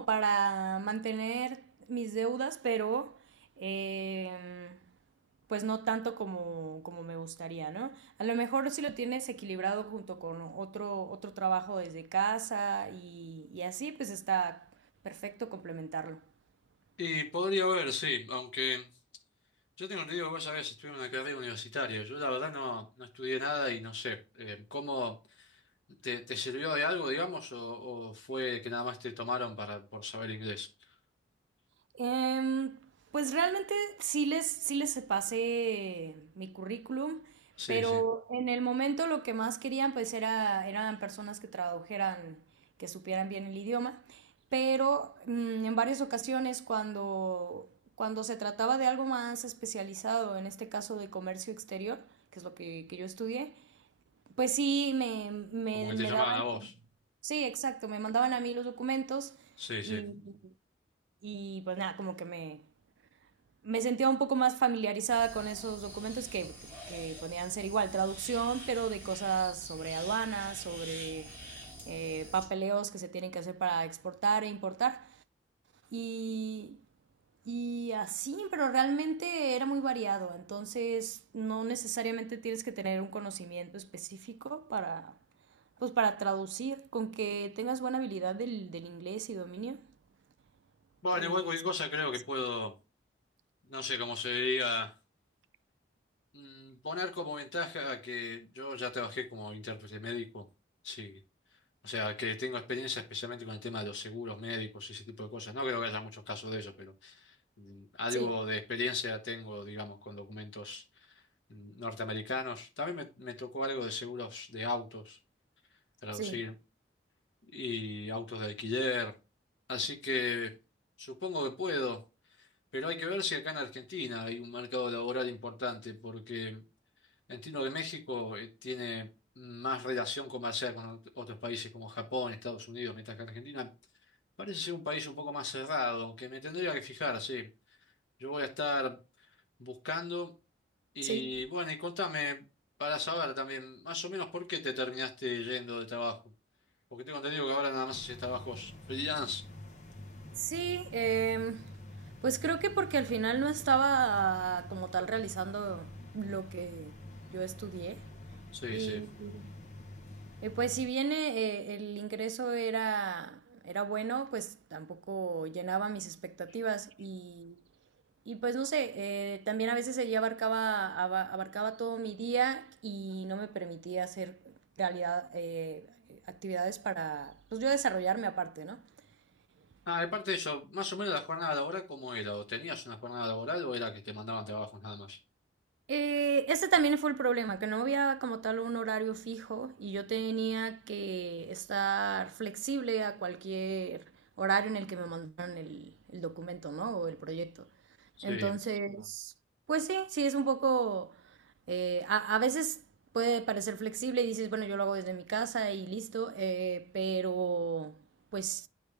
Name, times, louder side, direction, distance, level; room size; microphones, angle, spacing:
voice 1, 0.0-1.6 1.9-3.2 3.6-4.8 5.5-14.7 15.0-16.2 31.9-37.3 37.7-42.4 42.8-44.2 44.5-47.7 48.0-53.6 54.4-56.5 57.2-59.4 59.8-60.5 61.2-62.6 63.6-71.4 71.9-75.1 75.9-76.8 77.5-85.1 85.8-89.8 91.2-91.6 108.1-108.3 116.1-116.4 141.0-141.3 150.4-151.7 152.2-157.0 157.3-158.0 158.7-159.5 160.4-167.6 168.3-178.8 185.9-194.0 194.4-197.7 198.2-199.3 199.7-201.2 201.7-202.8 203.1-208.0 208.3-208.7, right 6 dB, 80° right, 0.4 m, -33 dB
voice 2, 17.0-18.9 19.8-25.5 26.0-30.7 37.6-38.0 55.7-56.6 59.6-60.0 91.0-92.7 93.7-94.9 96.3-100.4 100.8-101.2 101.8-107.2 107.6-110.8 111.5-115.2 116.0-116.5 117.5-119.1 119.7-120.5 121.0-122.0 122.7-126.6 127.3-129.1 129.4-133.7 134.4-137.5 138.2-139.0 139.6-140.3 140.9-142.4 142.8-146.2 146.9-149.4 158.5-159.0 179.9-185.2 198.2-198.5, left 3 dB, 85° left, 1.2 m, -35 dB
sound 1, 65.1-72.5, equal, 10° left, 1.6 m, -47 dB
sound 2, 147.9-160.9, left 1 dB, 40° left, 0.8 m, -48 dB
9.7 x 3.4 x 3.3 m
head